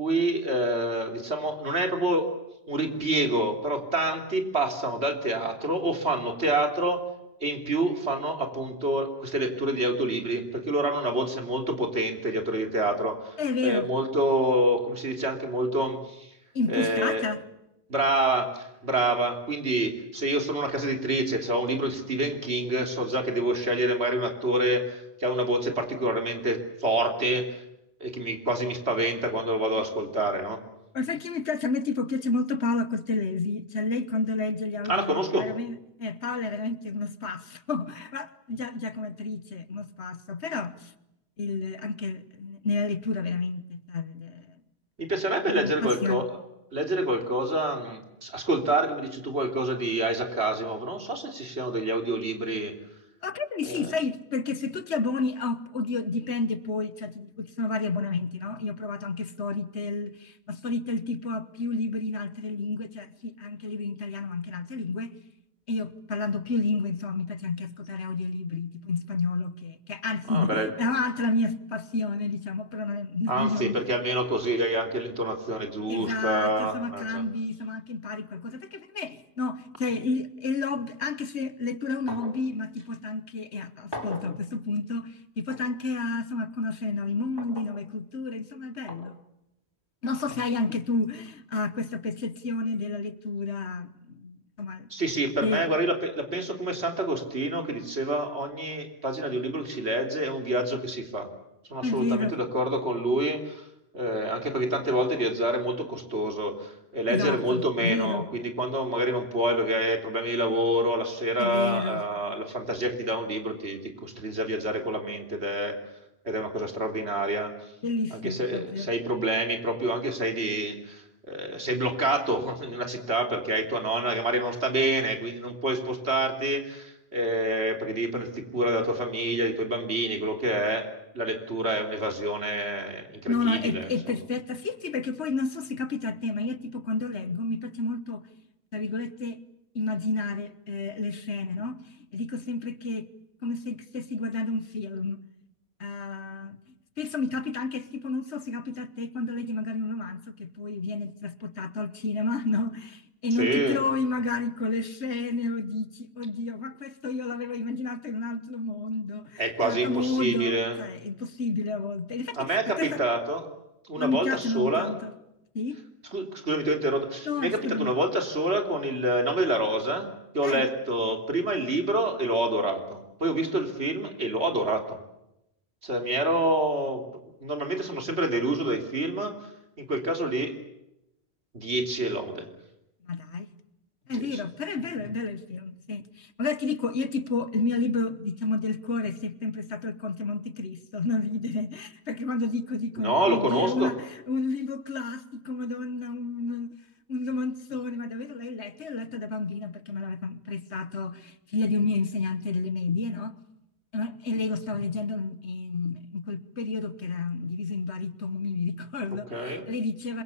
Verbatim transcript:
cui eh, diciamo non è proprio un ripiego, però tanti passano dal teatro o fanno teatro e in più fanno appunto queste letture di audiolibri, perché loro hanno una voce molto potente, gli autori di teatro, eh, molto, come si dice, anche molto impostata. Eh, brava, brava. Quindi se io sono una casa editrice, ho un libro di Stephen King, so già che devo scegliere magari un attore che ha una voce particolarmente forte e che mi, quasi mi spaventa quando lo vado ad ascoltare, no? Ma sai che mi piace? A me tipo piace molto Paola Costellesi, cioè lei quando legge gli autori... Ah, la conosco? Eh, Paola è veramente uno spasso, ma già, già come attrice uno spasso, però il, anche nella lettura veramente... Cioè, mi piacerebbe leggere, qualco, leggere qualcosa, ascoltare, come dici tu, qualcosa di Isaac Asimov, non so se ci siano degli audiolibri... Ma credo di sì, eh. sai, perché se tu ti abboni, a, oddio, dipende poi, cioè ci sono vari abbonamenti, no? Io ho provato anche Storytel, ma Storytel tipo ha più libri in altre lingue, cioè sì, anche libri in italiano, ma anche in altre lingue, e io parlando più lingue, insomma, mi piace anche ascoltare audiolibri, tipo in spagnolo, che, che anzi oh, è un'altra mia passione, diciamo, però non è... Non anzi, è perché almeno così hai anche l'intonazione giusta. Esatto, insomma, cambi, insomma, anche impari qualcosa, perché per me, no, cioè, il, il hobby, anche se lettura è un hobby, ma ti porta anche, e ascolto a questo punto, ti porta anche a, insomma, a conoscere nuovi mondi, nuove culture, insomma, è bello. Non so se hai anche tu uh, questa percezione della lettura. Sì, sì, per me, guarda, io la, la penso come Sant'Agostino che diceva ogni pagina di un libro che si legge è un viaggio che si fa. Sono assolutamente d'accordo con lui, eh, anche perché tante volte viaggiare è molto costoso e leggere esatto, molto meno, quindi quando magari non puoi perché hai problemi di lavoro, la sera uh, la fantasia che ti dà un libro ti, ti costringe a viaggiare con la mente ed è, ed è una cosa straordinaria, bellissimo, anche se, se hai problemi, proprio anche se hai di... Eh, sei bloccato in una città perché hai tua nonna che magari non sta bene, quindi non puoi spostarti eh, perché devi prenderti cura della tua famiglia, dei tuoi bambini, quello che è, la lettura è un'evasione incredibile. No, no, è, è perfetta, sì, sì, perché poi non so se capita a te, ma io tipo quando leggo mi piace molto, tra virgolette, immaginare eh, le scene, no? E dico sempre che è come se stessi guardando un film. Uh, Spesso mi capita anche, tipo, non so se capita a te quando leggi magari un romanzo che poi viene trasportato al cinema, no? E non sì. ti trovi magari con le scene o dici, oddio, ma questo io l'avevo immaginato in un altro mondo. È quasi impossibile. Mondo, cioè, è impossibile a volte. Infatti, a me è capitato una volta sola... Sì? Scusami, ti ho interrotto. No, mi è capitato una volta sola con Il nome della rosa, che ho letto prima il libro e l'ho adorato. Poi ho visto il film e l'ho adorato. Cioè, mi ero... Normalmente sono sempre deluso dai film, in quel caso lì dieci e lode. Ma dai, è vero, però è bello, è bello il film, sì. Magari ti dico, io tipo, il mio libro, diciamo, del cuore è sempre stato Il Conte Montecristo, non ridere, perché quando dico, dico... No, lo conosco. Una, un libro classico, madonna, un... un romanzone, ma davvero l'hai letto? Io l'ho letto da bambina perché me l'aveva prestato figlia di un mio insegnante delle medie, no? E lei lo stava leggendo in, in quel periodo che era diviso in vari tomi, mi ricordo. Okay. Lei diceva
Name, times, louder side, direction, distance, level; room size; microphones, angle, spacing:
voice 1, 0.0-2.3 2.7-7.0 7.4-16.3 16.7-17.3 17.9-27.6 28.0-30.6 34.9-35.5 45.0-46.2 46.7-52.7 53.6-53.9 70.3-70.7 73.3-77.2 94.9-101.3 101.7-103.6 103.9-115.8 116.3-117.5 118.1-130.9 131.1-133.9 153.4-153.8 159.4-160.8 162.4-163.5 163.8-164.9 166.1-170.1 170.3-175.0 175.8-177.0 177.4-179.3 179.8-180.5 181.5-182.5 193.0-193.9 209.3-209.7, right 1 dB, 80° right, 3.6 m, -27 dB
voice 2, 13.4-13.9 16.5-17.4 30.9-40.9 41.4-44.5 45.5-46.3 53.2-65.1 65.7-73.7 75.9-89.2 90.0-94.9 95.4-95.6 101.8-102.4 107.1-108.3 111.4-112.0 117.8-118.9 133.3-138.2 138.7-139.4 139.7-141.8 142.1-143.1 143.4-145.2 145.8-146.6 147.0-163.0 164.0-165.1 165.5-165.8 167.3-167.9 170.4-170.7 183.0-183.5 184.1-194.0 194.3-196.7 197.1-203.4 203.9-210.2, left 3 dB, 85° left, 1.5 m, -30 dB
sound 1, 82.1-82.4 82.8-82.9 83.9-84.4 85.5-85.7 87.4-87.7 88.9-89.1 90.3-90.5, left 1 dB, 20° left, 5.2 m, -39 dB
26.5 x 22.5 x 8.4 m
omnidirectional pair, 1.1 m